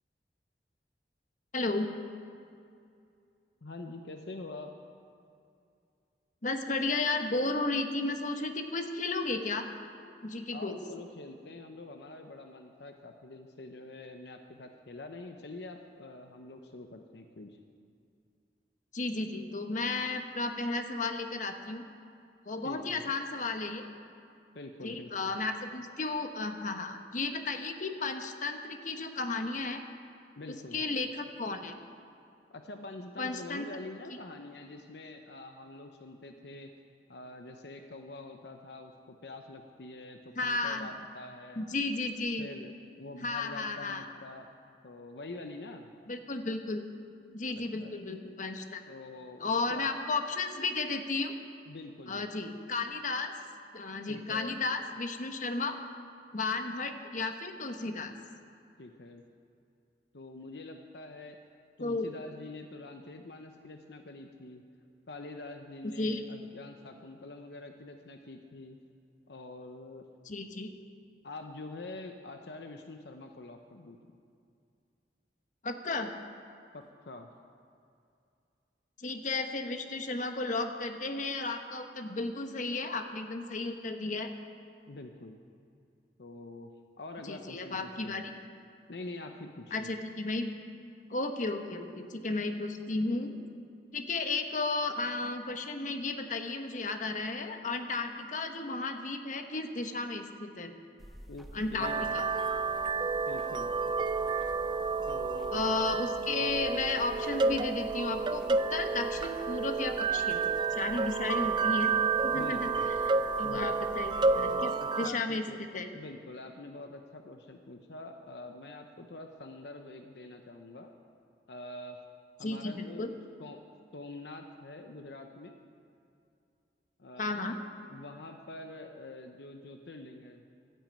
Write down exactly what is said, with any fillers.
Hello. हाँ जी, कैसे हो आप? बस बढ़िया यार, बोर हो रही थी। मैं सोच रही थी क्विज खेलोगे क्या? जीके आओ क्विज। चलो खेलते हैं हम लोग। हमारा भी बड़ा मन था, काफी दिन से जो है हमने आपके साथ खेला नहीं। चलिए आप अ, हम लोग शुरू करते हैं क्विज। जी जी जी, तो मैं अपना पहला सवाल लेकर आती हूँ। और बहुत ठीक ही है। आसान सवाल है ये। बिल्कुल ठीक, बिल्कुल। अ, मैं आपसे पूछती हूँ। अ, हाँ हाँ, ये बताइए कि पंचतंत्र की जो कहानियां हैं बिल्कुल। उसके लेखक कौन है? अच्छा, पंचतंत्र वही पंचतंत्र वाली ना की। कहानियां जिसमें अ, हम लोग सुनते थे। अ, जैसे एक कौवा होता था, उसको प्यास लगती है तो कंकड़ हाँ डालता है। जी जी जी। फिर वो भर हाँ हाँ जाता है हाँ, मटका। तो वही वाली ना। बिल्कुल बिल्कुल। जी जी, अच्छा, बिल्कुल बिल्कुल, पंचतंत्र। तो और मैं इसका आपको ऑप्शंस भी दे देती हूँ। बिल्कुल अ, जी, बिल्कुल। कालिदास। अ, जी, ठीक है। कालिदास, विष्णु शर्मा, बाण भट्ट या फिर तुलसीदास। ठीक है, तो मुझे लगता है तो तुलसीदास जी ने तो रामचरितमानस की रचना करी थी। कालिदास जी ने जी अभिज्ञान शाकुंतलम वगैरह की रचना की थी। और जी जी, आप जो है आचार्य विष्णु शर्मा को लॉक कर दीजिए। पक्का। पक्का। ठीक है, फिर विष्णु शर्मा को लॉक करते हैं और आपका उत्तर बिल्कुल सही है। आपने एकदम सही उत्तर दिया है। बिल्कुल। तो और जी अगला जी, अब क्वेश्चन आपकी पूछिए। बारी। नहीं नहीं, आप ही पूछिए। अच्छा ठीक है, मैं ही। ओके ओके ओके, ठीक है, मैं ही पूछती हूँ। ठीक है, एक क्वेश्चन है, ये बताइए, मुझे याद आ रहा है, अंटार्कटिका जो महाद्वीप है किस दिशा में स्थित है? ओके। अंटार्कटिका। बिल्कुल। आ, तो उसके मैं ऑप्शंस भी दे देती हूँ आपको। उत्तर, दक्षिण, पूर्व या पश्चिम। चार ही दिशाएं होती हैं। बिल्कुल। तो आप बहुत बताइए किस अच्छा, दिशा में ठीक है। स्थित है? बिल्कुल, आपने बहुत अच्छा क्वेश्चन पूछा। अ, मैं आपको थोड़ा संदर्भ एक देना चाहूंगा। अ, जी जी, हमारा जो बिल्कुल। सो, सोमनाथ है गुजरात में। हाँ आ, हाँ। वहाँ पर अ, जो ज्योतिर्लिंग है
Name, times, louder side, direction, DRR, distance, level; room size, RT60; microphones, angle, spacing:
voice 1, 1.5-1.9 6.4-9.7 10.2-10.8 18.9-21.8 22.5-23.8 24.8-29.8 30.7-31.7 33.2-33.6 40.4-40.9 41.6-42.5 43.2-44.1 46.1-46.9 47.3-48.8 49.4-51.3 52.1-53.3 53.7-55.8 56.3-58.1 61.8-62.1 65.8-66.2 70.2-70.7 75.6-76.1 79.0-84.3 87.2-88.3 89.7-90.5 91.1-93.4 93.9-100.7 101.5-102.3 105.5-110.4 110.7-111.9 112.2-112.9 113.4-114.7 115.0-115.5 115.7-115.9 122.4-123.1 127.2-127.6, left 3 dB, 45° left, 6 dB, 1.0 m, -33 dB
voice 2, 3.6-4.7 10.5-17.6 22.6-23.1 24.5-25.3 30.4-30.8 32.5-36.7 37.1-41.7 42.4-44.5 44.8-45.9 47.8-47.9 48.9-49.9 51.7-52.3 54.1-54.6 58.8-59.2 60.1-61.4 61.8-64.6 65.1-68.8 69.3-70.0 71.2-74.0 76.7-77.3 84.9-85.4 86.2-86.7 87.0-88.3 88.9-89.9 101.3-102.1 103.3-103.7 105.1-105.6 106.4-106.6 112.3-113.0 113.4-113.7 114.2-115.6 115.9-120.9 121.5-122.0 122.4-123.1 123.4-123.6 123.9-125.5 127.0-127.4 127.9-130.4, left 2 dB, 70° left, 5 dB, 0.8 m, -45 dB
sound 1, 101.0-114.7, equal, ahead, 0.7 m, -51 dB
sound 2, 101.8-115.1, right 4 dB, 25° right, 0.4 m, -30 dB
12.5 x 10.0 x 8.7 m, 2.4 s
head